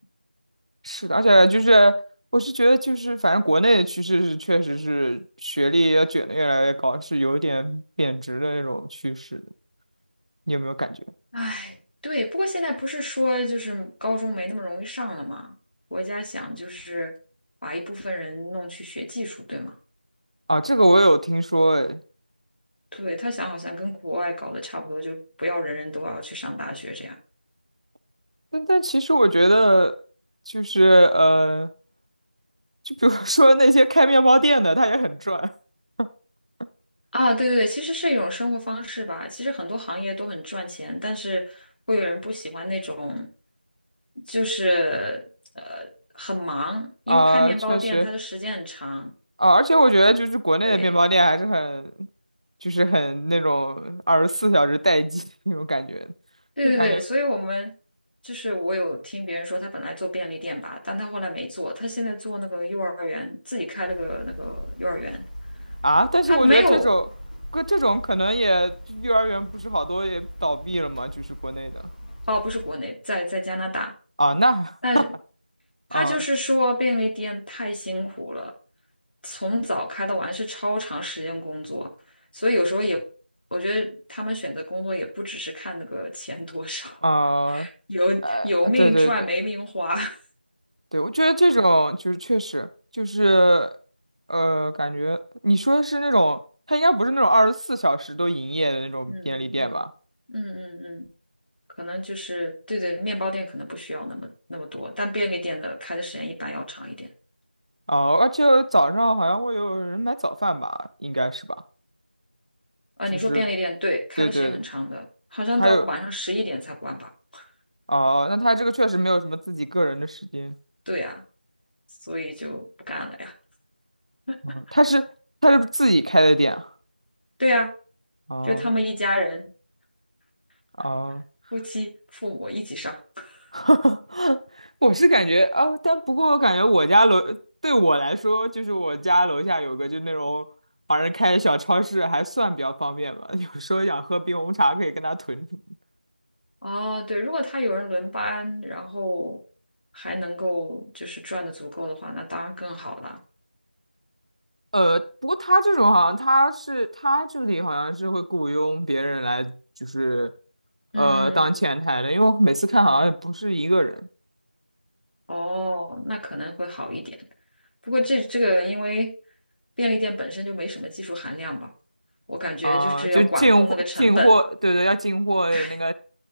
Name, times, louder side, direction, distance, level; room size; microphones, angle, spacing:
voice 1, 0.8-2.0 2.3-9.4 10.5-11.0 20.5-22.0 28.5-30.0 30.5-31.7 32.9-35.5 36.0-36.1 47.1-48.1 49.4-52.1 52.6-56.1 56.8-57.0 65.8-67.0 67.5-71.8 74.2-75.1 75.9-76.2 87.0-87.7 88.2-89.1 90.9-92.7 93.0-93.7 94.3-96.4 96.7-99.9 107.9-111.5 113.3-113.4 114.2-114.6 115.6-115.8 117.9-120.6 124.4-125.1 125.4-126.7 128.3-128.6 130.8-131.2 133.5-134.4 134.8-137.4 137.6-140.4 140.9-145.6 154.7-159.5 159.8-160.3 161.0-164.0 172.6-173.7 174.0-175.9, right 1 dB, 35° right, 0.4 m, -20 dB
voice 2, 11.3-11.8 12.0-15.5 15.9-17.1 17.6-19.7 22.9-27.2 37.1-43.3 44.2-45.2 45.5-45.9 46.2-49.1 50.6-50.9 56.6-57.7 58.2-65.2 66.3-66.9 72.3-73.9 74.8-75.1 75.9-78.5 79.2-81.9 82.3-83.0 83.5-87.0 87.5-90.2 99.1-99.8 100.3-101.1 101.8-107.1 113.0-115.0 115.3-117.4 120.9-121.2 122.1-123.3 124.3-124.4 127.4-127.7 128.4-129.5 131.5-131.9 132.2-133.4 146.6-149.4 149.9-153.2 160.9-161.6 162.8-163.1 165.3-167.1 167.9-169.1 169.8-171.7 172.3-174.4 175.5-175.7, left 1 dB, 65° left, 3.0 m, -27 dB
Hammer, 63.9-72.7, equal, 45° left, 2.6 m, -38 dB
10.0 x 6.5 x 3.8 m
figure-of-eight pair, 175°, 6 cm